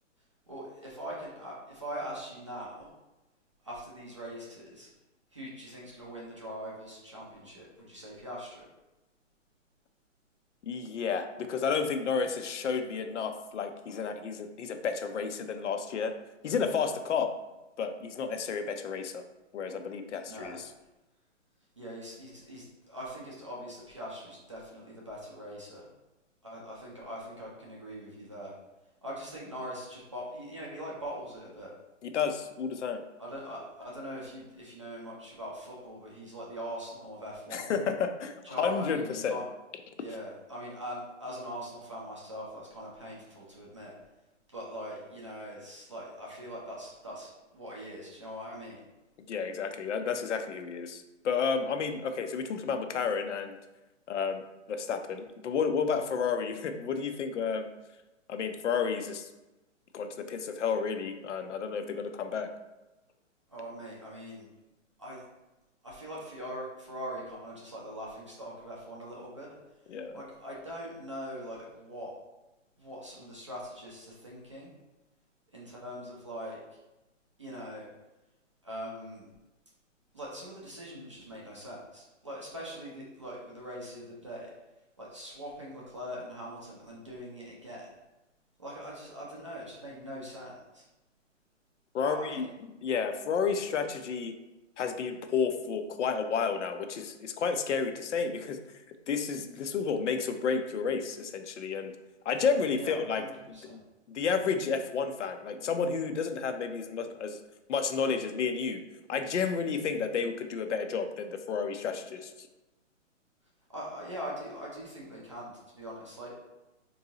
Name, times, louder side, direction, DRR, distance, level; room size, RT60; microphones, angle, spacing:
voice 1, 0.5-2.9 3.6-4.9 5.3-8.6 20.2-20.6 21.8-25.8 26.4-28.5 29.0-31.7 33.2-37.7 38.4-39.4 40.0-43.9 44.5-48.8 63.5-64.5 65.0-65.2 65.8-69.5 70.1-72.1 72.8-74.7 75.5-76.6 77.4-77.9 78.6-79.3 80.1-84.5 85.0-87.9 88.6-90.8 92.0-92.4 102.7-103.8 113.7-116.3, equal, 25° right, -5 dB, 0.4 m, -42 dB
voice 2, 10.6-16.1 16.4-17.3 17.8-19.2 19.5-20.7 32.0-33.0 37.5-39.4 49.2-53.6 54.1-54.4 54.7-57.7 58.3-59.3 59.9-62.5 69.9-70.2 91.9-94.3 94.8-98.6 99.1-101.9 102.3-103.8 104.1-107.4 107.7-108.8 109.1-112.5, left 6 dB, 70° left, 7 dB, 0.5 m, -31 dB
3.8 x 2.7 x 2.7 m, 1.0 s
hypercardioid pair, 160°, 38 cm